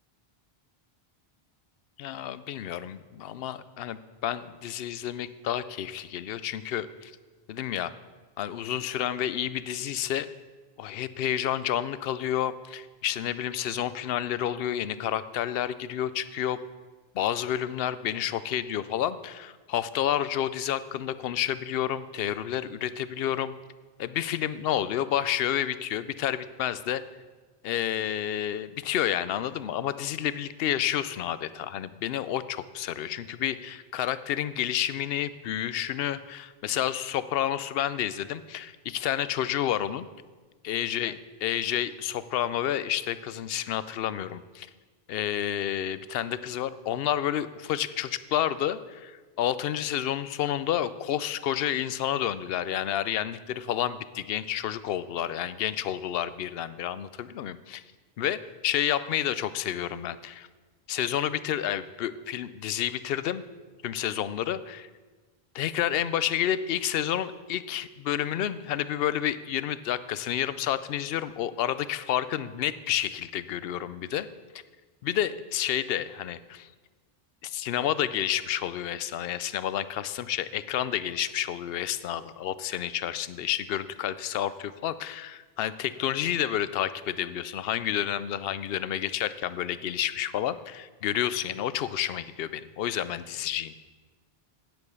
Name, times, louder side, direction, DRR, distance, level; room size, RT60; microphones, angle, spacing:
voice 1, 2.0-7.1 7.5-7.9 8.4-10.3 10.8-16.6 17.1-23.5 24.0-27.0 27.6-40.1 40.6-44.7 45.1-57.8 58.2-60.5 60.9-63.4 63.8-64.9 65.5-74.3 75.0-76.7 77.4-93.7, left 11 dB, 70° left, 15 dB, 0.8 m, -30 dB
9.1 x 8.1 x 6.9 m, 1.3 s
omnidirectional pair, 1.0 m